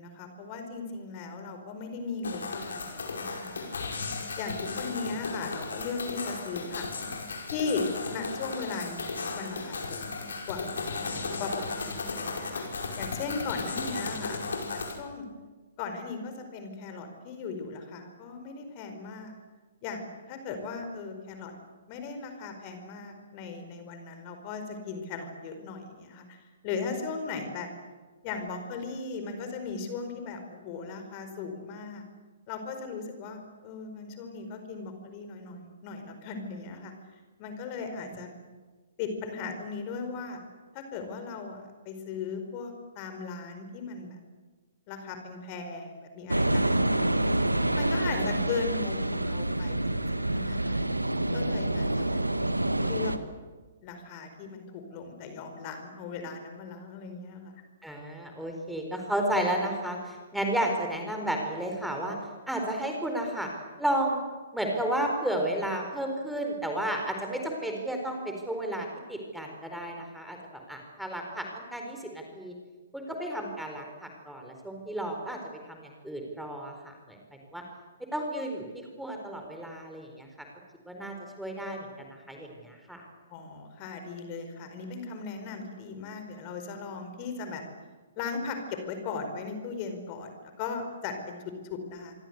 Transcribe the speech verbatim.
นะคะเพราะว่าจริงๆแล้วเราก็ไม่ได้มีงบประมาณอย่างทุกวันนี้ค่ะเราก็เลือกที่จะซื้อผักที่ณช่วงเวลามันราคาถูกกว่ากว่าปกติอย่างเช่นก่อนหน้านี้ค่ะช่วงก่อนหน้านี้ก็จะเป็นแครอทที่อยู่ๆราคาก็ไม่ได้แพงมากอย่างถ้าเกิดว่าเออแครอทไม่ได้ราคาแพงมากในในวันนั้นเราก็จะกินแครอทเยอะหน่อยอย่างเงี้ยค่ะหรือถ้าช่วงไหนแบบอย่างบรอกโคลีมันก็จะมีช่วงที่แบบโอ้โหราคาสูงมากเราก็จะรู้สึกว่าเอองั้นช่วงนี้ก็กินบรอกโคลีน้อยๆหน่อยแล้วกันอย่างเงี้ยค่ะมันก็เลยอาจจะติดปัญหาตรงนี้ด้วยว่าถ้าเกิดว่าเราอะไปซื้อพวกตามร้านที่มันแบบราคาแพงๆแบบมีอะไรการันตีมันก็อาจจะเกินงบของเราไปจริงๆนั่นแหละค่ะก็เลยอาจจะแบบเลือกราคาที่มันถูกลงแต่ยอมล้างเอาเวลานั้นมาล้างอะไรเงี้ยค่ะอาโอเคก็เข้าใจแล้วนะคะงั้นอยากจะแนะนำแบบนี้เลยค่ะว่าอาจจะให้คุณน่ะค่ะลองเหมือนกับว่าเผื่อเวลาเพิ่มขึ้นแต่ว่าอาจจะไม่จำเป็นที่จะต้องเป็นช่วงเวลาที่ติดกันก็ได้นะคะอาจจะแบบอะถ้าล้างผักต้องการยี่สิบนาทีคุณก็ไปทำการล้างผักก่อนแล้วช่วงที่รอก็อาจจะไปทำอย่างอื่นรออะค่ะเหมือนหมายถึงว่าไม่ต้องยืนอยู่ที่ครัวตลอดเวลาอะไรอย่างเงี้ยค่ะก็คิดว่าน่าจะช่วยได้เหมือนกันนะคะอย่างเงี้ยค่ะอ๋อค่ะดีเลยค่ะอันนี้เป็นคำแนะนำที่ดีมากเดี๋ยวเราจะลองที่จะแบบล้างผักเก็บไว้ก่อนไว้ในตู้เย็นก่อนแล้วก็จัดเป็นชุดๆนะคะ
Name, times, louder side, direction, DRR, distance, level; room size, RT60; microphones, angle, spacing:
voice 1, 0.0-6.8 7.5-10.0 10.5-10.7 11.4-11.5 11.9-12.7 12.9-14.4 14.7-15.3 15.8-19.3 19.8-21.5 21.9-26.4 26.6-27.7 28.2-32.0 32.5-36.9 37.4-38.3 39.0-40.4 40.7-44.2 44.9-47.3 47.7-50.8 51.3-52.2 52.8-53.1 53.8-57.6 83.3-87.6 88.2-92.1, left 4 dB, 35° left, 7 dB, 4.8 m, -37 dB
sound 1, 2.2-15.0, left 4 dB, 65° left, 5.2 m, -35 dB
voice 2, 11.0-11.4 38.1-38.2 48.1-48.4 57.8-62.2 62.5-63.5 63.8-64.2 64.5-72.5 72.9-75.4 75.7-77.2 77.5-77.6 78.1-80.5 80.9-83.0, right 1 dB, ahead, 2 dB, 4.3 m, -33 dB
sound 2, 46.3-53.2, right 1 dB, 85° right, 1.6 m, -27 dB
26.5 x 24.0 x 8.2 m, 1.3 s
figure-of-eight pair, 120°, 0 cm